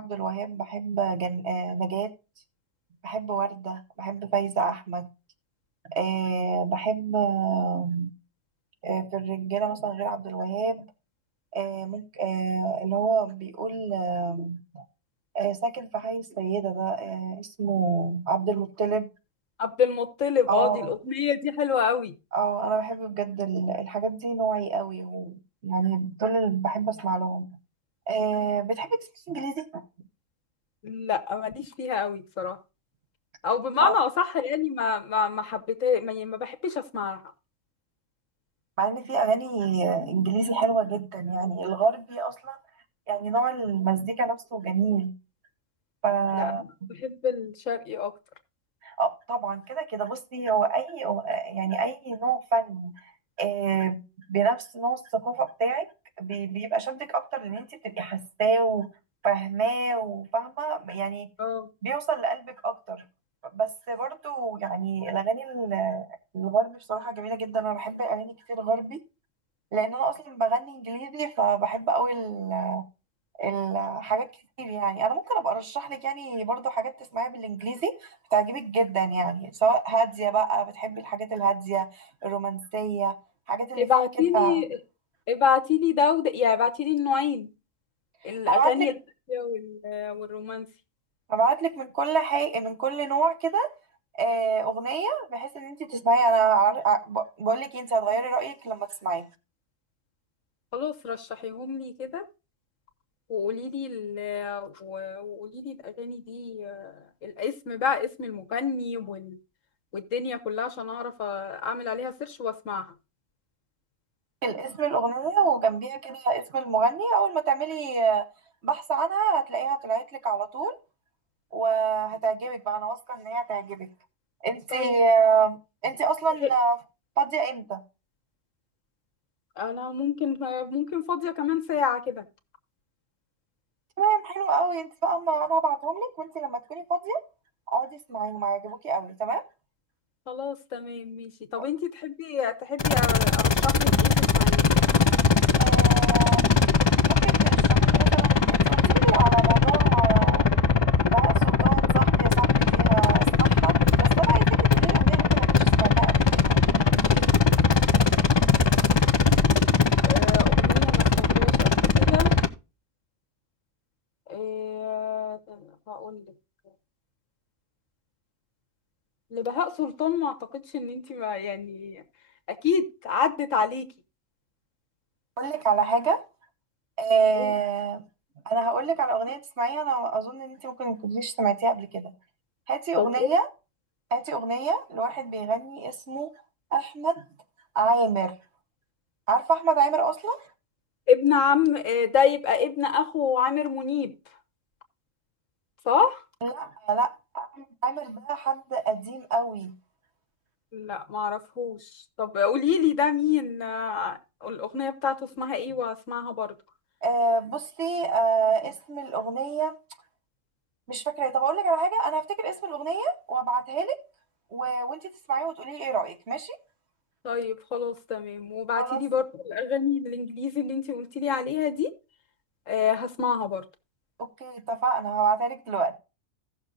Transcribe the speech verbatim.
عبد الوهاب، بحب جن... آه، نجاة، بحب وردة، بحب فايزة أحمد. أه بحب آه، آه، في الرجالة مثلا غير عبد الوهاب. أه ممكن أه اللي هو بيقول أه آه، ساكن في حي السيدة ده، أه اسمه عبد المطلب. عبد المطلب، اه دي اه الأغنية دي حلوة قوي. اه انا بحب بجد ال- الحاجات دي نوعي قوي، و يعني دول اللي بحب اسمع لهم. أه بتحب تسمع انجليزي؟ لا ماليش فيها قوي بصراحة، او بمعنى اه اصح يعني ما ما ما حبيتها، ما, يعني ما بحبش اسمعها. مع ان في اغاني انجليزي حلوه جدا، يعني الغربي اصلا، يعني نوع المزيكا نفسه جميل. ف لا انا بحب الشرقي اكتر. اه طبعا كده كده. بصي، هو اي يعني اي نوع فن آه بنفس نوع الثقافه بتاعك بي- بيبقى شدك اكتر، لان انت بتبقي حاساه وفاهماه وفاهمه، يعني اه بيوصل لقلبك اكتر. بس برضو يعني الاغاني ال- الغربي بصراحه جميله جدا. انا بحب اغاني كتير غربي، لان انا اصلا بغني انجليزي، فبحب قوي ال- الحاجات كتير. يعني انا ممكن ابقى ارشح لك يعني برضو حاجات تسمعيها بالانجليزي بتعجبك جدا، يعني سواء هاديه بقى، بتحبي الحاجات الهاديه الرومانسيه، الحاجات اللي فيها كده. ابعتيلي ابعتيلي ده وده، يعني ابعتيلي النوعين، هبعت الاغاني لك الهادية وال- والرومانسي. هبعت لك من كل حاجه، من كل نوع كده آه، اغنيه، بحيث ان انت تسمعيها. انا عار- ع- ب- بقول لك انت هتغيري رايك لما تسمعيها. خلاص رشحيهم لي كده، وقوليلي ال... و- وقوليلي الاغاني دي، آه، الاسم بقى، اسم المغني وال... والدنيا كلها، عشان اعرف اعمل عليها سيرش واسمعها. الاسم الأغنية وجنبيها كده اسم المغني، أول ما تعملي آه، بحث عنها هتلاقيها طلعت لك على طول، وهتعجبك بقى. أنا واثقة إن هي هتعجبك. انتي طيب. آه، انتي أصلا آه، فاضية امتى؟ انا ممكن ممكن فاضية كمان ساعة كده. تمام، حلو قوي. انت بقى ما أنا هبعتهم لك، وانتي لما تكوني فاضية اقعدي اسمعيهم، هيعجبوكي قوي. تمام. خلاص تمام ماشي. طب انتي تحبي تحبي ارشح لك ايه تسمعيه؟ آه، ممكن ترشحي لي مثلا، انت قلتيلي على موضوع بهاء سلطان، صاحبي يا صاحبي فيها اسمعها، بس انا عايزاكي آه، اغنية ما سمعتهاش قبل كده. آه، هقول لك لبهاء سلطان، ما اعتقدش ان انتي ما يعني اكيد عدت عليكي. اقول لك على حاجة. قولي. آه انا هقول لك على اغنيه تسمعيها، انا اظن ان انت ممكن ما تكونيش سمعتيها قبل كده. هاتي طب قولي. اغنيه هاتي اغنيه لواحد بيغني اسمه احمد عامر. عارفه احمد عامر اصلا؟ ابن عم، آه، ده يبقى ابن اخو عامر منيب، صح؟ لا لا، احمد عامر ده حد قديم قوي. لا ما اعرفهوش. طب قولي لي ده مين، آه، الاغنيه بتاعته اسمها ايه واسمعها برضو. آه بصي، آه اسم الاغنيه مش فاكره. طب اقول لك على حاجه، انا هفتكر اسم الاغنيه وابعتها لك، و... وانت تسمعيها وتقولي لي ايه رايك. ماشي؟ طيب خلاص تمام، وبعتي لي خلاص. برضو الاغاني الانجليزي اللي انتي قلتي لي عليها دي، آه، هسمعها برضو. اوكي اتفقنا، هبعتها لك دلوقتي.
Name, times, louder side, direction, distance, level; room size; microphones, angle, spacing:
voice 1, 0.0-2.1 3.0-5.1 5.9-8.1 8.8-10.9 11.5-14.8 15.3-19.1 20.5-20.9 22.3-27.5 28.1-29.0 29.3-29.8 33.8-33.9 38.8-42.6 43.1-45.1 46.0-46.6 48.8-52.9 53.4-54.0 54.3-55.9 56.2-58.9 59.2-61.3 61.8-63.0 63.5-66.1 66.3-69.0 69.7-72.8 73.4-74.3 74.6-83.1 83.5-83.9 84.3-84.6 88.5-88.9 91.3-93.7 94.2-99.3 114.4-118.3 118.6-120.7 121.5-123.9 124.4-125.6 125.8-126.8 127.2-127.8 134.0-137.2 137.7-139.4 141.6-141.7 145.6-146.5 147.0-150.5 151.1-157.4 175.4-176.2 177.0-178.0 178.5-182.1 182.7-183.5 184.1-186.3 186.7-187.2 187.7-188.3 189.3-190.4 196.4-199.7 207.0-209.7 210.9-214.0 214.5-215.0 215.3-216.6 218.8-219.0 224.2-225.9, right 4 dB, 60° right, 1.3 m, -27 dB
voice 2, 19.6-22.1 30.8-32.6 33.4-37.2 46.3-46.5 46.9-48.1 61.4-61.7 83.8-84.7 85.3-87.5 88.2-88.9 89.3-90.7 100.7-102.2 103.3-109.4 109.9-112.9 124.7-125.0 126.4-126.5 129.6-132.2 140.3-144.7 160.0-162.3 164.3-165.6 165.9-166.3 169.3-172.0 172.5-173.9 177.4-177.5 183.0-183.3 191.1-194.1 195.9-196.2 200.7-206.5 217.2-221.9 222.7-223.6, left 7 dB, 80° left, 1.4 m, -27 dB
sound 1, 142.8-162.5, left 5 dB, 45° left, 0.3 m, -20 dB
16.5 x 6.4 x 2.5 m
omnidirectional pair, 1.3 m